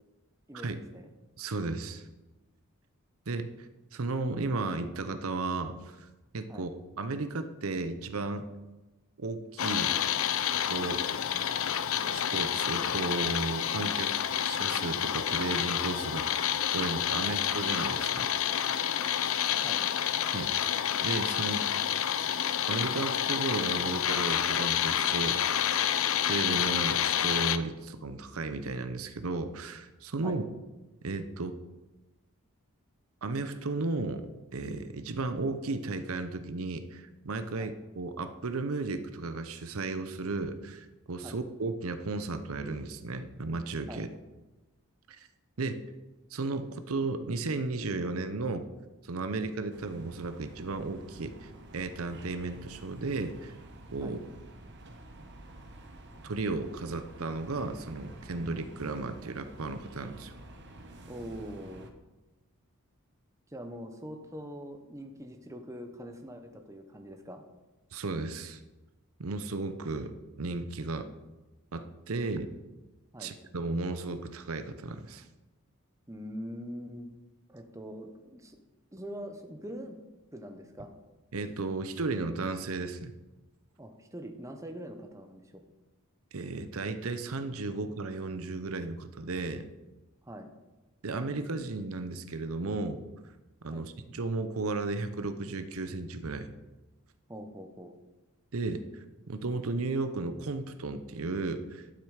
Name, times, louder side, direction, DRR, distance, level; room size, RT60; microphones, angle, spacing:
voice 1, 0.5-1.1 6.5-6.7 19.6-19.8 30.2-30.4 37.6-37.7 41.2-41.4 43.9-44.1 54.0-54.2 61.1-61.9 63.5-67.4 73.1-73.3 76.1-77.1 77.5-78.6 78.9-80.0 80.3-80.9 83.8-85.4 90.2-90.5 93.7-93.8 97.3-98.0, equal, 15° right, 5 dB, 0.9 m, -43 dB
voice 2, 1.4-2.1 3.3-6.1 6.3-8.5 9.2-10.0 10.7-11.0 12.1-14.1 14.4-16.4 16.7-18.3 20.3-20.5 21.0-21.7 22.7-25.4 26.3-30.4 31.0-31.6 33.2-34.3 34.5-44.1 45.1-45.3 45.6-45.8 46.3-48.7 49.0-53.5 53.9-54.2 56.2-60.3 67.9-68.6 69.2-71.1 71.7-72.5 73.2-75.2 81.3-83.1 86.3-89.6 91.0-93.0 93.6-96.6 98.5-101.9, right 3 dB, 75° right, 10 dB, 0.8 m, -34 dB
sound 1, 9.6-27.6, left 10 dB, 70° left, 0.5 m, -29 dB
sound 2, 49.7-61.9, right 1 dB, 50° right, 1.1 m, -50 dB
12.0 x 7.5 x 4.9 m, 1.1 s
head